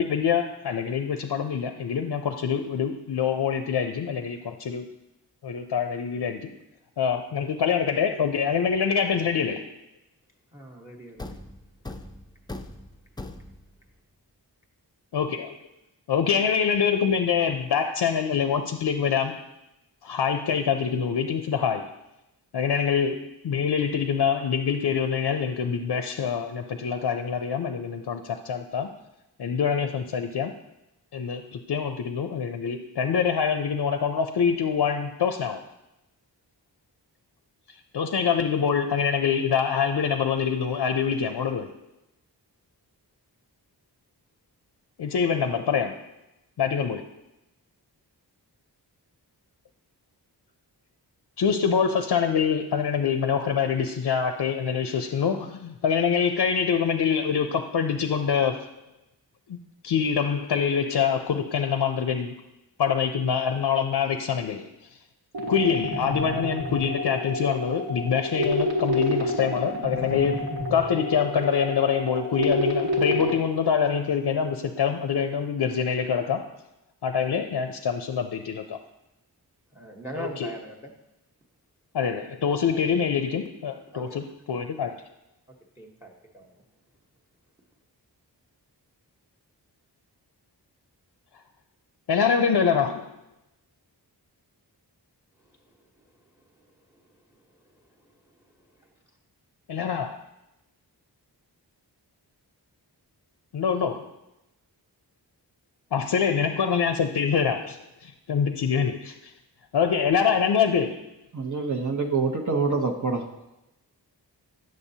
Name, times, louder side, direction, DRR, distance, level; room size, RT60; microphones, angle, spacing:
voice 1, 0.0-4.9 5.4-6.5 7.0-9.7 15.1-15.6 16.1-19.5 20.0-21.9 22.5-28.9 29.4-30.5 31.1-35.6 37.9-41.7 45.0-46.0 46.6-47.1 51.4-58.7 59.5-62.4 62.8-64.7 65.5-76.5 77.0-78.8 80.1-80.5 81.9-85.0 92.1-93.1 99.7-100.2 103.5-104.1 105.9-108.9 109.7-111.1, left 7 dB, 65° left, 7 dB, 0.5 m, -25 dB
voice 2, 10.5-11.5 79.7-80.9 82.7-83.0 83.9-84.2 85.8-86.5 95.4-97.0 97.4-98.5, right 2 dB, 5° right, 2 dB, 1.0 m, -43 dB
Thump thud, 11.2-13.8, left 2 dB, 10° left, 0.4 m, -40 dB
sound 1, 65.3-73.3, left 1 dB, 60° right, 1.3 m, -28 dB
voice 3, 111.3-113.2, right 4 dB, 45° right, 1 dB, 0.8 m, -26 dB
8.5 x 6.4 x 2.7 m, 0.91 s
cardioid pair, 50°, 42 cm